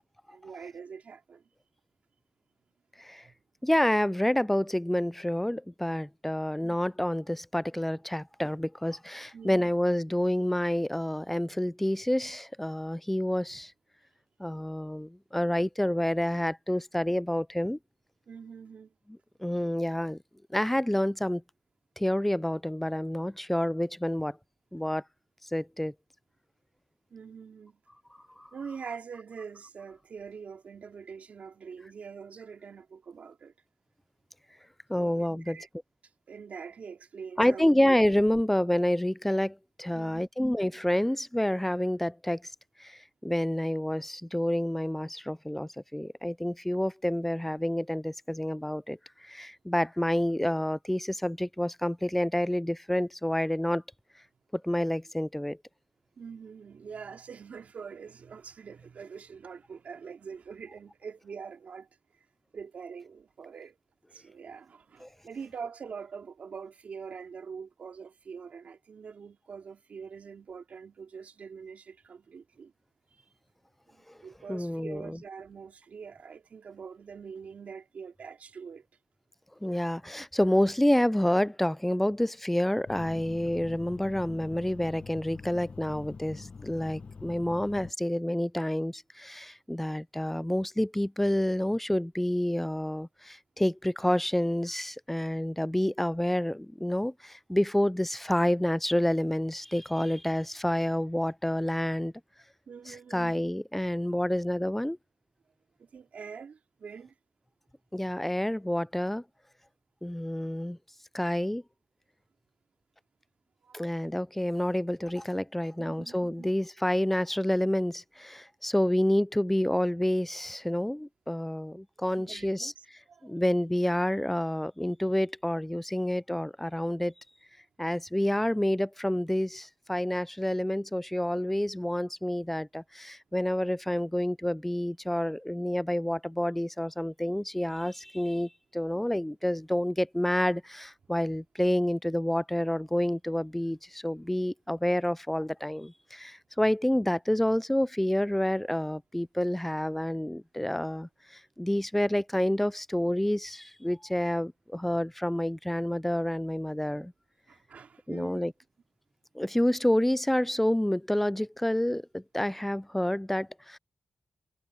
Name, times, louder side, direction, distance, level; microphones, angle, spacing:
voice 1, 0.3-1.4 3.2-3.3 6.6-6.8 9.3-9.7 18.3-18.9 27.1-27.8 28.5-33.5 34.9-35.7 36.3-37.7 39.9-40.3 56.2-61.9 62.5-63.8 64.1-72.7 73.1-73.3 73.9-78.9 102.7-103.3 105.8-107.1 113.6-113.9 115.8-116.5 122.1-123.4 127.9-128.0 141.1-141.2 157.5-158.4, right 6 dB, 75° right, 2.9 m, -44 dB
voice 2, 3.6-13.7 14.4-17.8 19.4-20.2 20.5-21.4 22.0-24.4 24.7-25.0 25.5-25.9 28.4-28.5 34.9-35.6 37.4-42.4 42.8-49.0 49.2-53.8 54.5-55.6 65.0-65.1 74.5-75.2 79.6-102.1 103.1-105.0 107.9-109.2 110.0-110.8 111.1-111.6 113.7-122.7 123.2-127.1 127.8-157.1 158.1-158.5 159.3-163.8, left 1 dB, 5° left, 0.4 m, -28 dB
sound 1, 82.9-87.9, left 4 dB, 55° left, 1.3 m, -45 dB
cardioid pair, 55°, 3 cm